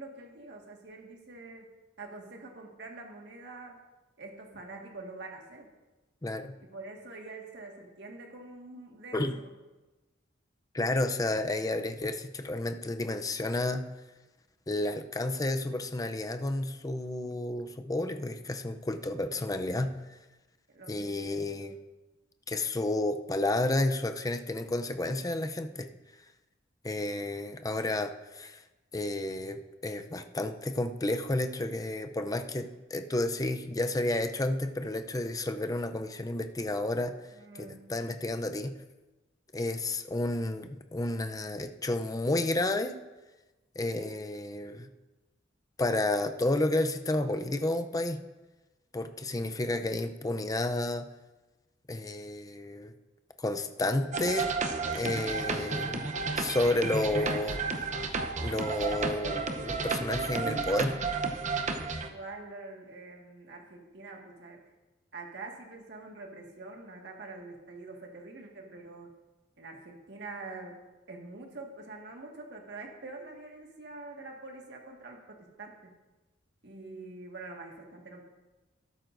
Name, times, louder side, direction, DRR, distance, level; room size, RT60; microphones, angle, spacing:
voice 1, 0.0-1.7 2.0-3.8 4.2-5.7 6.6-9.4 20.7-21.7 37.3-37.9 43.9-44.1 62.1-64.6 65.1-69.1 69.6-70.8 71.1-75.9 76.6-78.2, right 3 dB, 65° right, 1 dB, 1.8 m, -45 dB
voice 2, 6.2-6.5 9.1-9.3 10.7-13.9 14.7-19.9 20.9-21.7 22.5-25.9 26.8-28.6 28.9-37.1 37.6-38.7 39.5-42.9 43.8-44.9 45.8-48.2 48.9-51.1 51.9-52.9 53.4-54.5 54.9-56.0 56.4-57.6 58.4-61.0, left 2 dB, 20° left, 7 dB, 0.6 m, -31 dB
sound 1, 54.1-62.1, right 4 dB, 40° right, 0.8 m, -32 dB
13.5 x 12.5 x 2.6 m, 1.1 s
head